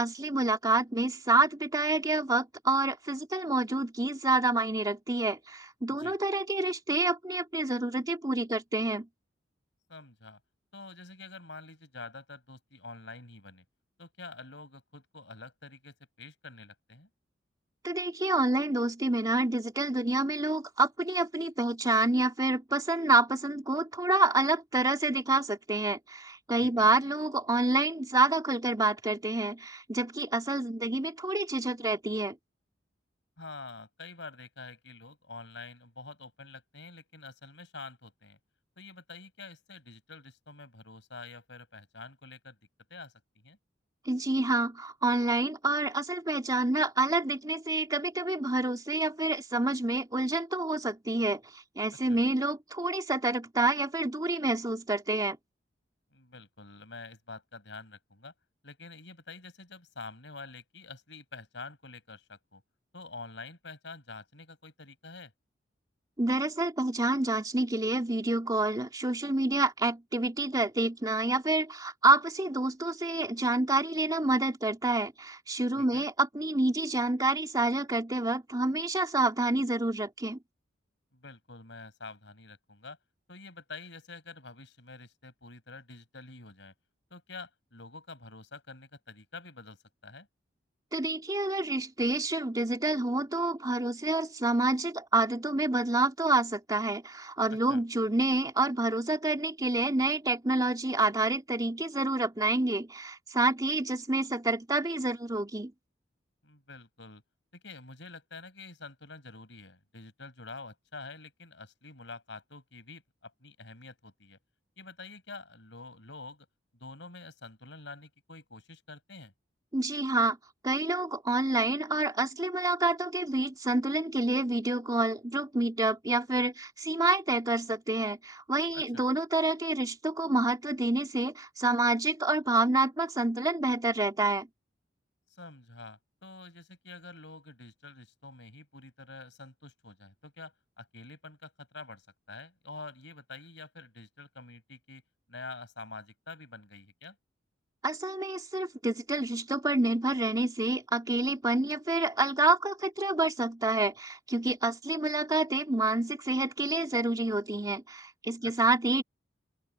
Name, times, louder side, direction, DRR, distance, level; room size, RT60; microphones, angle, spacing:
voice 1, 0.0-9.1 17.8-32.4 44.1-55.4 66.2-80.4 90.9-105.7 119.7-120.4 120.6-134.5 147.8-159.0, right 2 dB, 20° right, 2.5 m, -28 dB
voice 2, 9.9-10.4 10.7-13.6 14.0-17.1 26.6-26.9 33.4-38.4 38.8-42.6 42.9-43.1 43.4-43.6 52.1-52.2 56.1-58.3 58.6-62.6 62.9-65.3 75.8-76.1 81.1-83.0 83.3-86.7 87.1-90.3 97.5-97.8 106.4-107.2 107.5-114.4 114.8-116.5 116.8-119.3 128.7-129.1 135.3-145.0 145.3-147.2 158.4-158.5, left 3 dB, 75° left, 7.1 m, -47 dB
open air
head